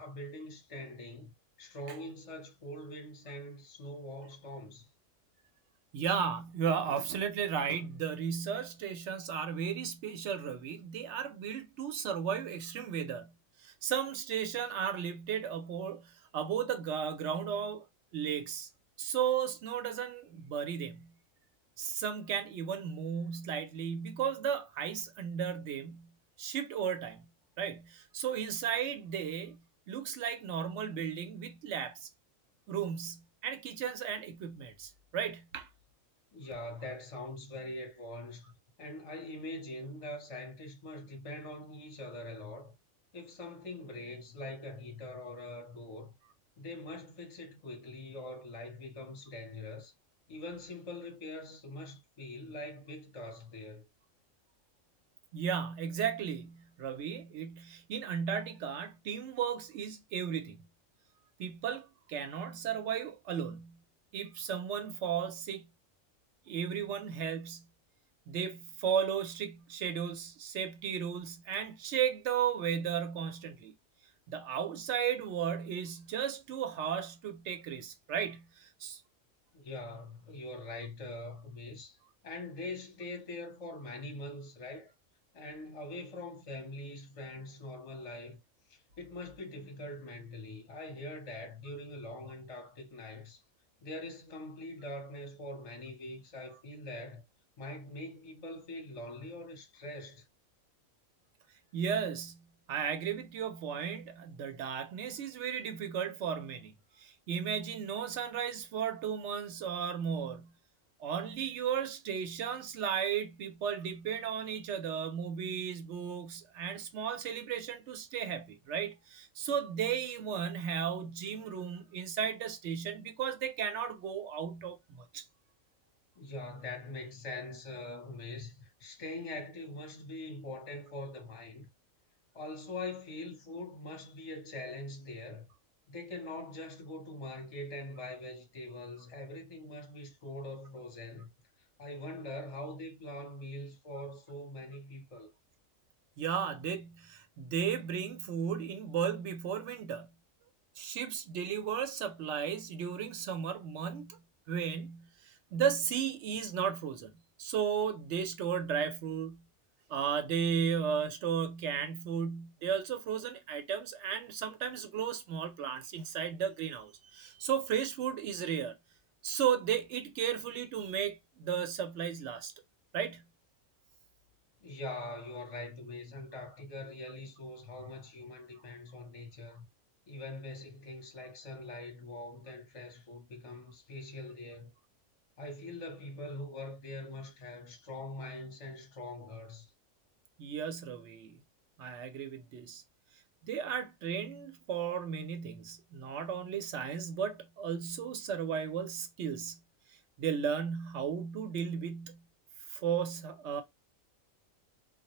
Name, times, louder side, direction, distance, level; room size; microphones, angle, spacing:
voice 1, 0.0-4.9 36.3-38.5 38.8-42.8 43.1-46.1 46.6-49.9 50.3-53.9 79.5-82.0 82.2-84.9 85.3-88.4 88.7-93.4 93.8-97.2 97.6-100.2 126.2-131.7 132.3-135.5 135.9-141.3 141.8-145.3 174.6-179.7 180.1-184.7 185.4-189.7, left 2 dB, 35° left, 0.7 m, -43 dB
voice 2, 5.9-13.3 13.6-17.9 18.1-18.7 19.0-21.1 21.8-26.1 26.4-27.3 27.6-32.1 32.7-35.7 55.3-60.7 61.4-63.8 64.1-65.7 66.5-67.7 68.3-73.7 74.3-79.0 101.7-110.5 111.0-125.2 146.2-150.1 150.8-157.1 157.4-159.4 159.9-168.8 169.2-172.5 172.9-173.2 190.4-191.4 191.8-192.8 193.4-199.6 199.9-202.2 202.7-203.6, right 8 dB, 65° right, 0.8 m, -35 dB
2.2 x 2.0 x 2.9 m
omnidirectional pair, 1.4 m